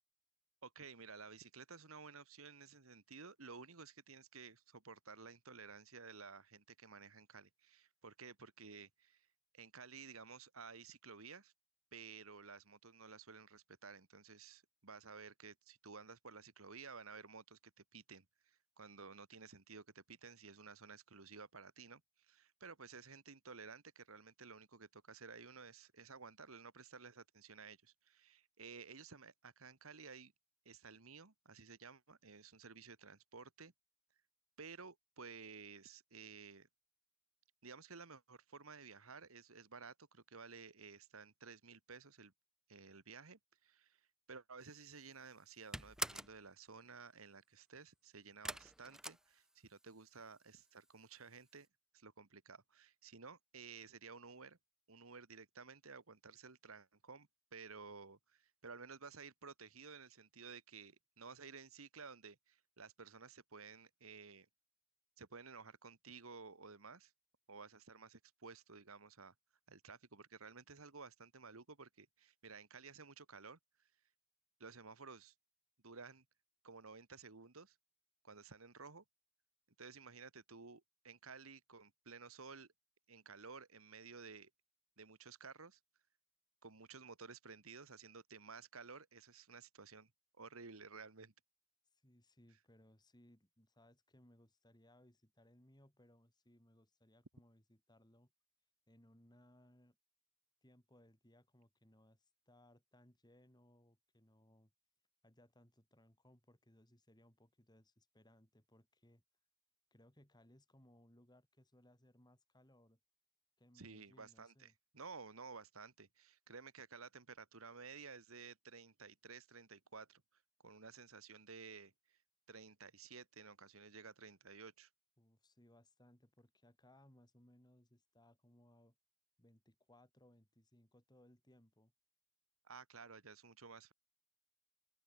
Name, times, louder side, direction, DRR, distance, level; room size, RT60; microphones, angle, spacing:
voice 1, 0.6-9.3 9.5-11.5 11.9-30.3 30.6-33.7 34.6-36.7 37.6-42.3 42.7-44.0 44.3-51.7 51.9-54.6 54.9-64.5 65.2-67.1 67.5-69.3 69.7-73.6 74.6-75.3 75.8-76.2 76.6-77.7 78.2-79.0 79.8-82.7 83.1-84.5 85.0-85.8 86.6-90.1 90.4-91.3 113.7-120.2 120.6-122.2 122.5-124.9 132.6-133.9, right 5 dB, 80° right, 1.8 m, -54 dB
sound 1, 44.7-45.1 45.4-46.4 48.4-49.9 50.2-50.8 51.1-51.2 51.6-51.7, right 1 dB, 5° right, 0.9 m, -45 dB
voice 2, 91.9-98.3 98.9-100.0 100.6-104.7 105.2-109.2 109.9-113.0 113.6-114.7 125.2-129.0 129.4-131.9, left 1 dB, 20° left, 6.4 m, -67 dB
open air
head